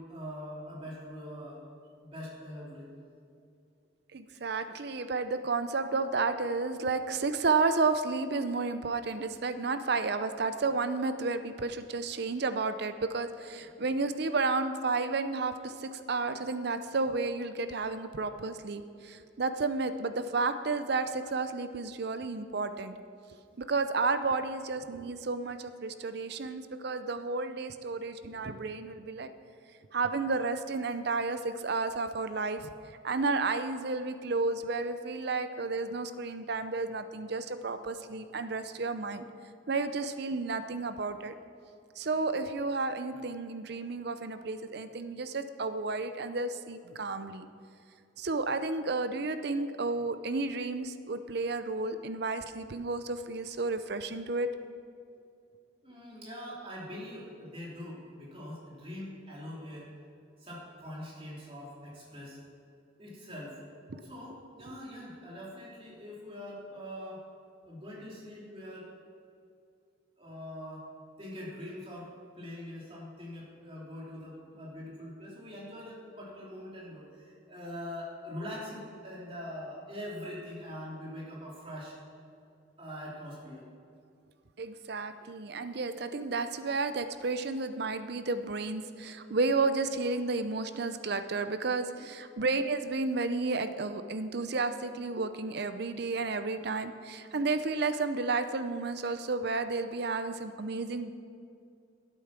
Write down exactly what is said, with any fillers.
uh, a better, uh, best delivery. Exactly, but the concept of that is like six hours of sleep is more important. It's like not five hours. That's the one myth where people should just change about it because when you sleep around five and a half to six hours, I think that's the way you'll get having a proper sleep. That's a myth, but the fact is that six hours sleep is really important because our bodies just need so much of restorations because the whole day storage in our brain will be like having a rest in entire six hours of our life and our eyes will be closed where we feel like uh, there's no screen time, there's nothing, just a proper sleep and rest your mind where you just feel nothing about it. So if you have anything in dreaming of in a place anything, just just avoid it and just sleep calmly. So I think, uh, do you think oh, any dreams would play a role in why sleeping also feels so refreshing to it? Mm, yeah, I believe they do because dream allow a subconscious of express itself. So yeah, yeah, definitely. If we are uh, going to sleep, we are uh, think a dreams or playing a something uh, uh, going to the uh, beautiful place, we enjoy that particular moment and uh, relaxing and the everything, and we wake up a fresh uh, atmosphere. Exactly, and yes, I think that's where the expression would might be the brain's way of just healing the emotional clutter because brain has been very uh, enthusiastically working every day and every time, and they feel like some delightful moments also where they'll be having some amazing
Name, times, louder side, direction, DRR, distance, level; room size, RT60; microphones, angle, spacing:
voice 1, 0.0-1.6 2.0-2.8 13.8-13.9 55.8-59.9 60.4-62.4 63.0-63.6 64.0-67.2 67.6-68.9 70.2-70.9 71.2-72.1 72.4-81.9 82.8-83.7, equal, 30° right, -6 dB, 3.1 m, -43 dB
voice 2, 4.1-22.9 23.6-29.3 29.9-32.7 33.0-39.2 39.7-41.3 42.0-47.5 48.2-54.5 63.9-64.0 84.6-101.1, right 3 dB, 55° right, 10 dB, 0.6 m, -32 dB
12.0 x 8.5 x 6.0 m, 2.5 s
head